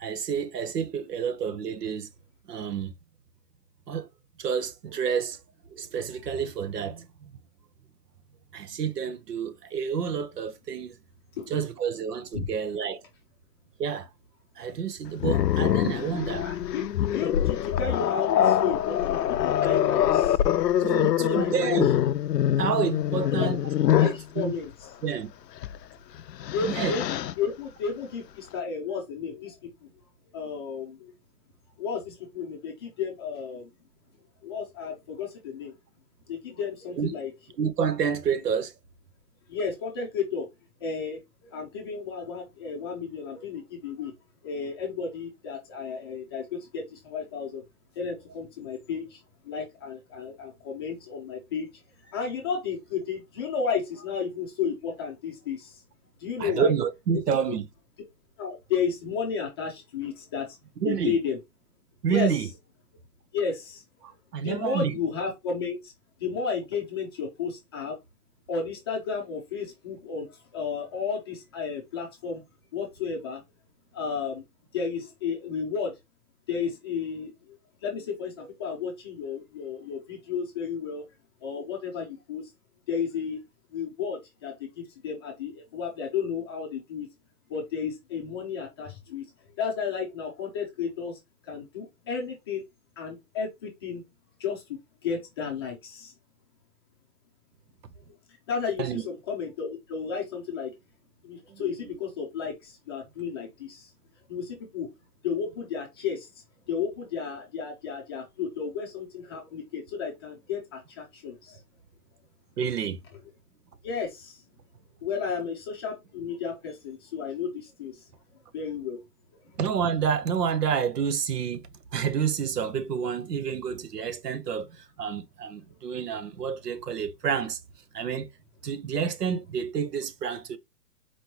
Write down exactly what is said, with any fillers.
I see I see peop- a lot of ladies um all just dress specifically for that. I see them do a whole lot of things just because they want to get liked. Yeah, I do see the but and then I wonder, you know, the, the guy you want is so important, and the guy wants to to them how important it likes, comments. is to them. They even, they Yes, even, they even, they even give Easter egg. What's the name? These people. Um, what's these people name? They give them um, what's I've forgotten the name. They give them something we, like we content creators. yes, content creator. Uh, I'm giving one one uh, one million. I'm doing a giveaway. Uh, everybody that I uh, that is going to get this five thousand, tell them to come to my page, like and, and, and comment on my page. And you know the, the do you know why it is now even so important these days? Do you know I don't why? know. You tell me. The- There is money attached to it that they pay Really? them. Really? Yes, yes. I The never more knew. you have comments, the more engagement your posts have on Instagram, on Facebook, on uh, all these uh, platform whatsoever. Um, there is a reward. There is a let me say for instance, people are watching your your your videos very well or whatever you post. There is a reward that they give to them at the probably I don't know how they do it, but there is a money attached to it. That's why right now content creators can do anything and everything just to get that likes. That's why you see And some comment they'll, they'll write something like, so is it because of likes you are doing like this? You will see people they'll open their chests, they'll open their their their their clothes, they'll wear something half naked so that it can get attractions. really, Yes. Well, I am a social media person, so I know these things very well. no wonder, no wonder I do see, I do see some people want even go to the extent of um, um doing um what do they call it, pranks. I mean, to the extent they take this prank to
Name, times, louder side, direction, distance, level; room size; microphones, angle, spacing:
voice 1, 0.0-2.1 2.5-2.9 3.9-4.1 4.4-5.4 5.7-7.4 8.5-11.0 11.5-13.0 13.8-14.1 14.6-16.5 20.8-21.9 22.6-23.6 24.0-24.5 25.0-25.3 26.6-26.9 37.0-37.1 37.6-38.7 56.4-57.6 60.8-61.2 62.0-62.5 64.0-64.9 98.8-99.0 101.6-101.7 112.6-113.0 119.6-121.7 121.9-124.7 125.0-127.6 127.9-128.3 128.6-130.6, right 7 dB, 75° right, 0.9 m, -29 dB
Growling, 15.2-24.2 25.6-25.8 26.2-27.3, left 11 dB, 90° left, 0.6 m, -24 dB
voice 2, 16.4-16.9 17.1-20.4 21.2-21.8 23.3-23.5 23.9-24.7 26.5-29.6 30.3-31.1 31.8-33.7 34.4-35.7 36.3-37.3 39.5-40.5 40.8-44.1 44.4-47.6 48.0-51.7 52.0-55.8 56.2-56.7 57.3-57.6 58.4-60.6 60.8-61.4 62.1-62.5 63.3-63.8 64.4-65.9 66.2-68.0 68.5-72.4 72.7-73.4 73.9-74.4 74.7-75.9 76.5-81.0 81.4-82.5 82.9-83.4 83.7-87.1 87.5-89.3 89.6-92.6 93.0-94.0 94.4-96.1 98.3-100.7 101.2-103.9 104.3-104.9 105.2-106.3 106.7-111.6 113.8-114.4 115.0-118.1 118.5-119.0, left 6 dB, 15° left, 0.6 m, -33 dB
4.3 x 3.2 x 2.9 m
hypercardioid pair, 145°, 48 cm